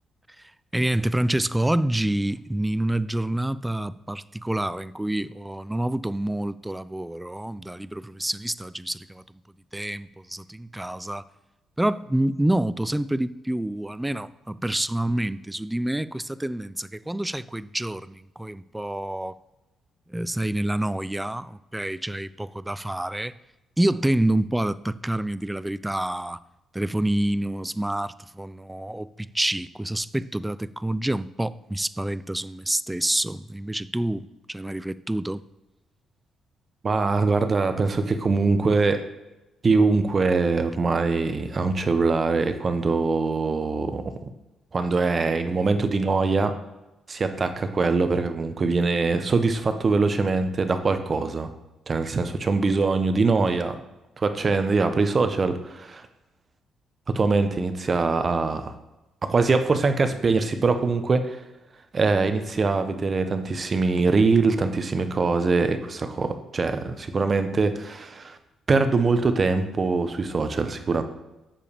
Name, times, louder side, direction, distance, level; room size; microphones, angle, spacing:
voice 1, 0.4-9.2 9.7-11.2 11.8-19.3 20.1-23.3 23.8-26.4 26.7-35.4, right 1 dB, 10° right, 0.3 m, -27 dB
voice 2, 36.8-39.0 39.6-44.0 44.7-46.5 47.1-51.5 51.9-53.8 54.2-56.1 57.1-58.7 59.3-61.4 61.9-68.4 68.7-71.0, right 4 dB, 35° right, 0.7 m, -23 dB
7.5 x 6.9 x 3.4 m
cardioid pair, 90°, 0 cm